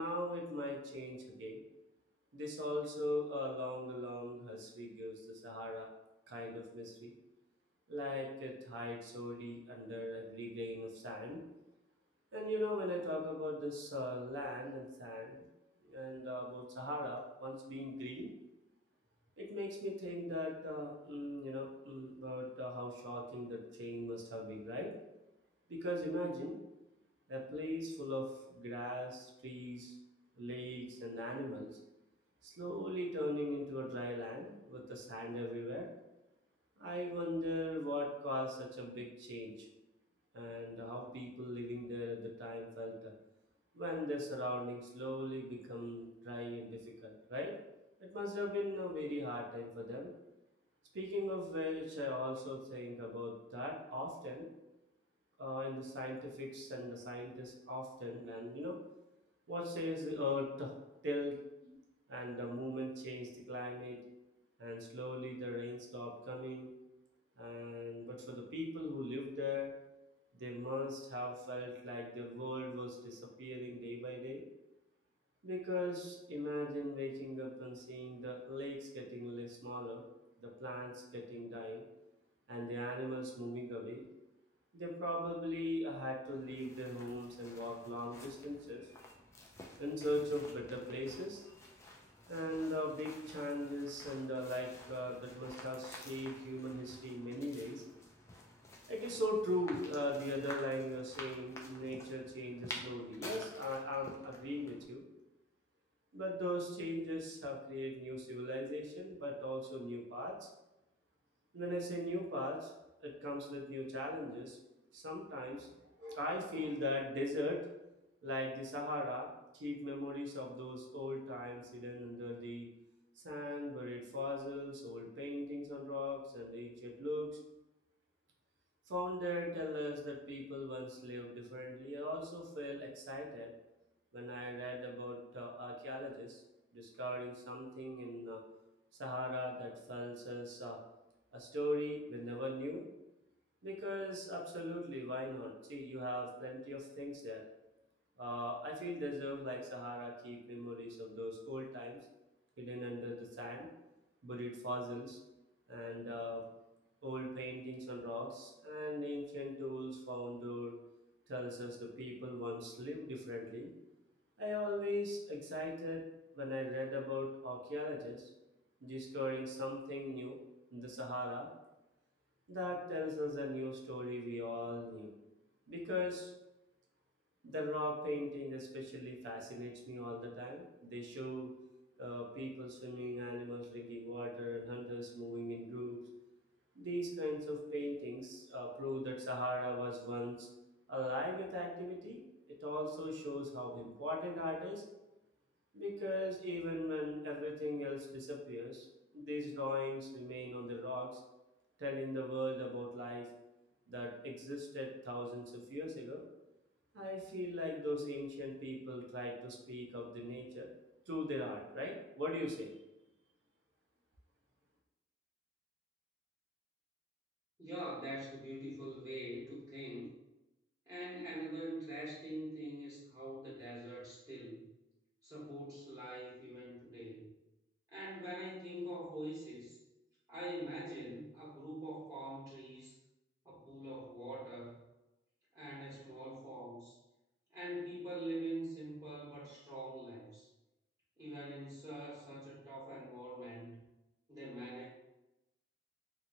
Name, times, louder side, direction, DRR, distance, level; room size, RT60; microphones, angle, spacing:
voice 1, 0.0-1.6 2.3-5.9 6.3-7.1 7.9-11.4 12.3-15.5 15.8-18.3 19.4-24.9 25.7-26.6 27.3-29.9 30.4-31.7 32.4-35.9 36.8-39.7 40.3-43.1 43.7-47.5 48.0-50.1 50.9-54.5 55.4-58.8 59.5-60.7 61.0-61.4 62.1-64.0 64.6-66.7 67.4-69.7 70.3-74.4 75.4-80.0 80.4-81.8 82.5-84.0 84.7-88.9 89.8-91.5 92.3-97.8 98.9-105.0 106.1-110.5 111.5-112.7 113.0-114.6 114.9-115.7 116.0-117.6 118.2-122.7 123.2-127.3 128.9-133.5 134.1-136.4 136.7-138.4 139.0-140.8 141.3-142.8 143.6-147.4 148.2-152.0 152.6-153.7 154.2-155.2 155.7-156.4 157.0-160.8 161.3-163.7 164.4-166.0 166.3-168.3 168.8-170.4 170.7-171.5 172.5-175.1 175.7-176.3 177.4-181.5 182.0-186.0 186.8-190.5 190.9-192.2 192.6-194.8 195.7-198.9 199.1-201.2 201.8-203.3 203.9-206.2 206.9-210.7 211.1-212.7, left 1 dB, 90° right, 0 dB, 0.6 m, -40 dB
sound 1, 86.3-104.8, left 1 dB, 15° left, 0.3 m, -52 dB
voice 2, 217.6-220.0 220.9-224.7 225.2-227.2 227.9-229.8 230.3-233.0 233.4-234.8 235.5-237.0 237.5-240.5 241.2-243.8 244.3-244.9, right 1 dB, 20° right, -9 dB, 1.1 m, -45 dB
2.8 x 2.8 x 2.6 m, 0.95 s
head